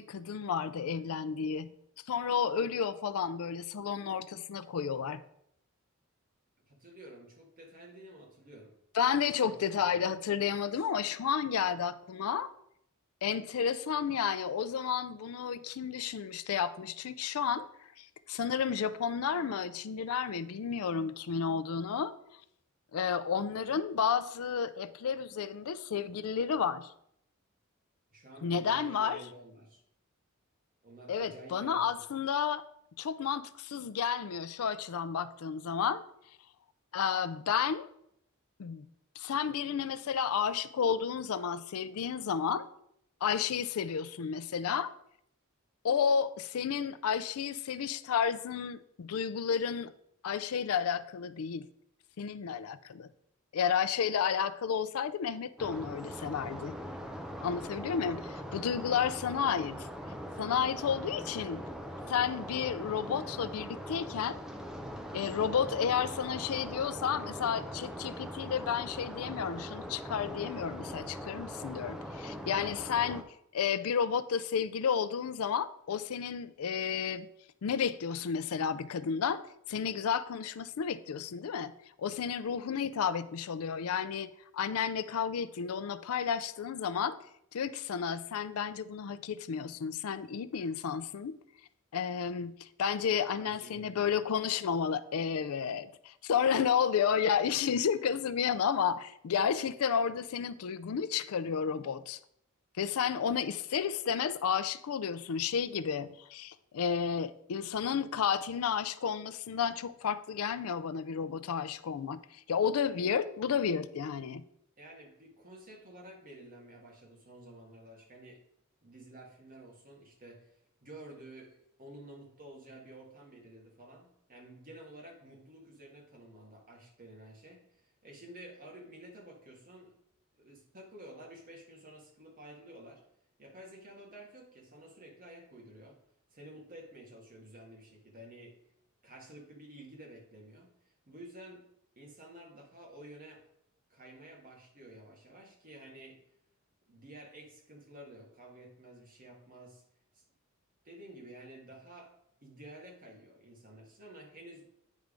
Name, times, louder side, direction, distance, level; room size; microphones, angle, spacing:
voice 1, 0.0-1.7 2.1-5.2 8.9-12.5 13.2-17.7 18.0-22.1 22.9-26.9 28.4-29.2 31.1-32.6 33.0-36.0 36.9-37.9 38.6-38.9 39.2-42.7 43.2-44.9 45.8-49.9 50.2-51.7 52.2-53.1 53.5-56.8 57.4-59.9 60.4-61.6 62.1-64.4 65.1-73.2 73.5-77.3 77.6-79.4 79.7-81.7 82.0-87.2 87.5-91.4 91.9-102.2 102.8-114.4, left 7 dB, 85° left, 0.4 m, -32 dB
voice 2, 6.7-8.7 9.4-9.9 28.1-29.8 30.8-32.0 93.2-94.1 114.8-118.4 118.8-129.9 130.3-133.0 133.4-136.0 136.3-138.5 139.0-141.6 141.9-143.4 143.9-146.2 146.8-149.8 150.1-150.2 150.8-152.1 152.4-154.7, right 1 dB, 40° right, 1.7 m, -51 dB
sound 1, 55.6-73.2, equal, 5° right, 0.6 m, -41 dB
9.3 x 3.4 x 5.1 m
head